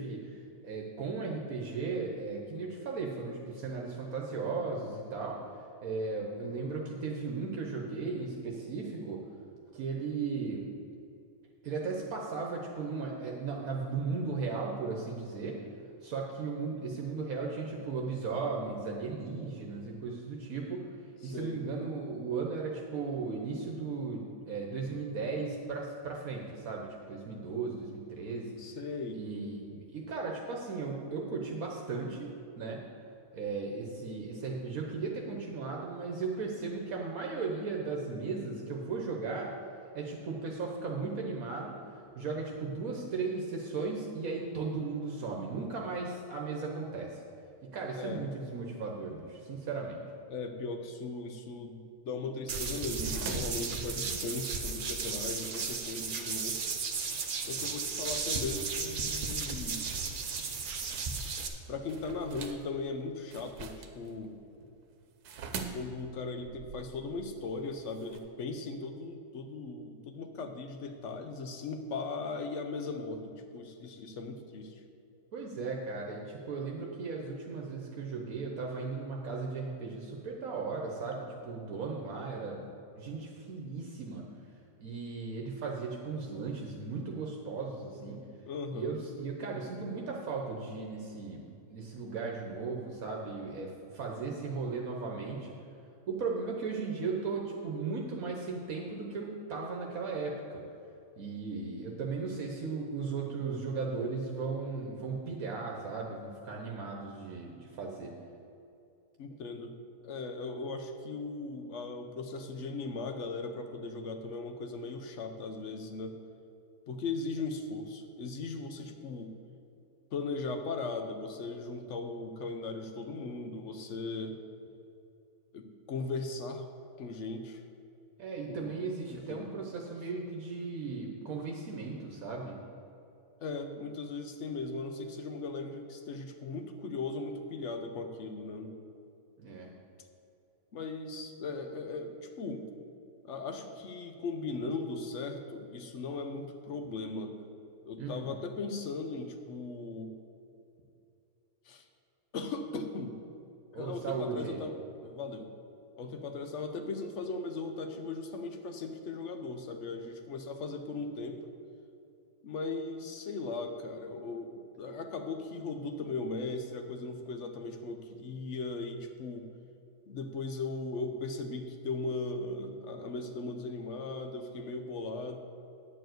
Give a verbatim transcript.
É, com R P G, é, que nem eu te falei, foram tipo cenários fantasiosos e tal. É, eu lembro que teve um que eu joguei em específico que ele ele até se passava tipo numa, é, na, na- no mundo real, por assim dizer. Só que o mundo- esse mundo real tinha tipo lobisomens, alienígenas e coisas do tipo. E se eu não me Sim. engano, o ano era tipo início do é, dois mil e dez pra, pra frente, sabe? Tipo dois mil e doze, dois mil e treze. Sei. E, e cara, tipo assim, eu, eu curti bastante, né? É, esse, esse R P G eu queria ter continuado, mas eu percebo que a maioria das mesas que eu vou jogar é tipo, o pessoal fica muito animado, joga tipo duas, três sessões e aí todo mundo some. Nunca mais a mesa acontece. E cara, isso é É, muito desmotivador, bicho, sinceramente. é pior que isso, isso dá uma tristeza mesmo. Porque normalmente os participantes sobre personagens, essas coisas e tudo mais. Só que eu vou te falar também que pra quem tá narrando também é muito chato, tipo, quando o cara ele tem- faz toda uma história, sabe? Ele pensa em todo, todo, toda uma cadeia de detalhes, assim, pá, e a mesa morre. Tipo, isso, isso, isso é muito triste. Pois é, cara. E, tipo, eu lembro que as últimas vezes que eu joguei, eu tava indo numa casa de R P G super da hora, sabe? Tipo, o dono lá era gente finíssima. E ele fazia, tipo, uns lanches muito gostosos, assim. E eu, Aham. e eu, cara, eu sinto muita falta de ir nesse, nesse lugar de novo, sabe? É, fazer esse rolê novamente. O problema é que hoje em dia eu tô, tipo, muito mais sem tempo do que eu tava naquela época. E eu também não sei se o- os outros jogadores vão, vão pilhar, sabe? Vão ficar animados de, de fazer. Entendo. É, eu eu acho que o, a- o processo de animar a galera pra poder jogar também é uma coisa meio chata às vezes, né? Porque exige um esforço. Exige você, tipo, planejar a parada, você juntar o calendário de todo mundo, você conversar com gente. É, e também existe até um Enfim. processo meio que de convencimento, sabe? É, muitas vezes tem mesmo, a não ser que seja uma galera que esteja, tipo, muito curiosa, muito pilhada com aquilo, né? É. Mas, é, é, é, tipo, a- acho que combinando certo, isso não é muito problema. Eu tava até Uhum. pensando em, tipo, há Ô, um tempo saúde atrás eu tava. aí. Valeu. Há um tempo atrás eu tava até pensando em fazer uma mesa rotativa justamente para sempre ter jogador, sabe? A gente começar a fazer por um tempo, mas sei lá, cara. o- Acabou que rodou também o mestre, a coisa não ficou exatamente como eu queria, e tipo, depois eu, eu percebi que deu uma. A a mesa deu uma desanimada, eu fiquei meio bolado.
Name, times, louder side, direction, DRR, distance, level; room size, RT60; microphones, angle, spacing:
voice 1, 0.0-5.4 5.8-9.2 9.7-10.6 11.6-15.6 16.0-20.9 21.2-28.5 29.2-32.8 33.3-39.5 39.9-47.2 47.6-50.0 75.3-82.7 82.9-84.2 84.8-88.2 88.7-91.4 91.7-95.5 96.1-100.6 101.2-108.1 128.2-132.6 139.4-139.7 148.0-148.4 153.7-154.6, right 4 dB, 70° right, 0 dB, 1.3 m, -36 dB
voice 2, 21.2-21.6 28.6-29.2 48.0-48.2 50.3-56.6 57.5-59.8 61.7-64.3 65.7-74.8 88.5-88.9 109.2-109.8 110.0-116.2 116.9-119.3 120.1-124.4 125.5-126.6 127.0-127.6 128.5-128.8 129.1-129.5 133.4-138.7 140.7-142.6 143.2-147.3 147.9-150.1 151.7-151.8 152.3-153.1 153.7-154.7 155.0-155.5 156.0-161.4 162.4-169.5 170.1-175.4, left 3 dB, 60° left, 6 dB, 1.0 m, -38 dB
sound 1, 52.5-61.5, right 5 dB, 50° right, 0.7 m, -35 dB
sound 2, 53.0-56.3 56.9-57.0 57.4-61.2 61.4-68.2, right 5 dB, 85° right, 1.3 m, -46 dB
9.9 x 4.7 x 7.7 m, 2.6 s
omnidirectional pair, 1.6 m